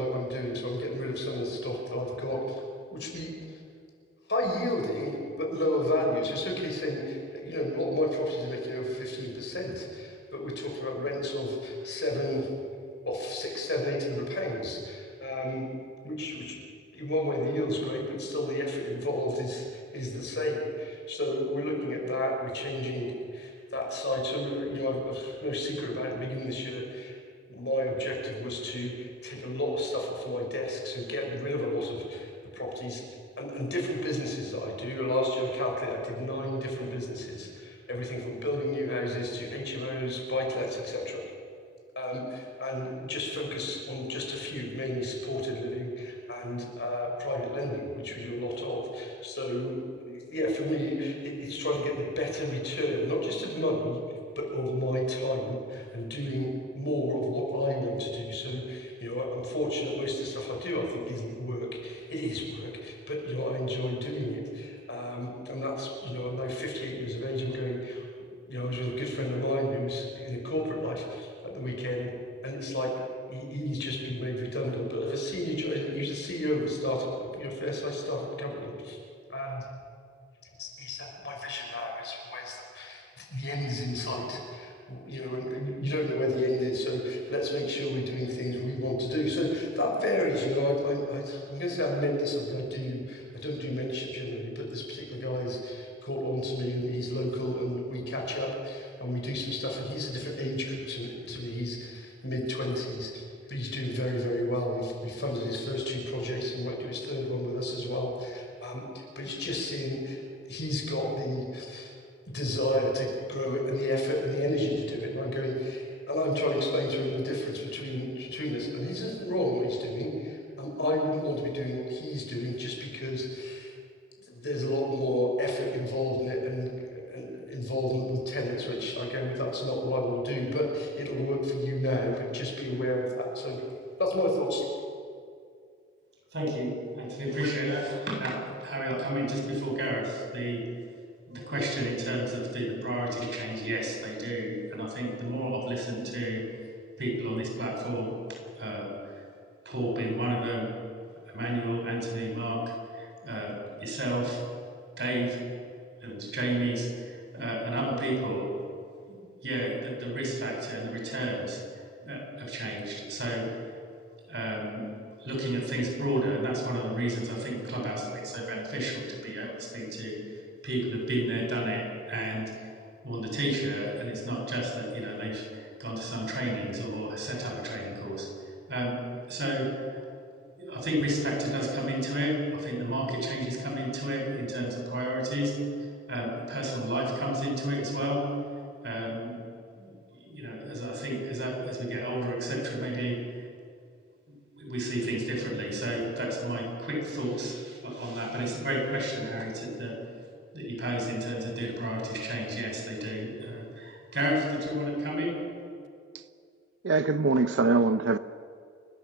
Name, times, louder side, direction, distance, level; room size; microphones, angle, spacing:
voice 1, 0.0-2.6 2.9-3.3 4.3-12.5 13.1-15.7 16.0-16.6 16.9-27.2 27.5-33.0 33.4-41.2 42.0-54.0 54.5-56.5 56.7-68.0 68.5-72.1 72.4-72.9 73.3-79.0 79.3-79.7 80.6-103.2 103.5-110.2 110.5-111.9 112.3-123.7 124.3-133.6 134.0-134.6, left 1 dB, 70° left, 6.1 m, -32 dB
voice 2, 136.3-140.6 141.3-146.4 147.0-148.2 148.6-149.2 149.6-150.7 151.3-152.6 153.0-154.4 155.0-155.4 156.0-158.5 159.1-161.6 162.0-163.4 164.3-164.8 165.2-170.2 170.6-172.5 173.0-178.3 178.7-179.0 179.3-180.0 180.6-185.5 186.1-188.2 188.8-189.4 189.8-189.9 190.2-193.2 194.3-200.0 200.5-205.3, right 1 dB, 70° right, 7.9 m, -32 dB
voice 3, 206.8-208.2, right 3 dB, 85° right, 0.6 m, -23 dB
30.0 x 13.5 x 7.6 m
head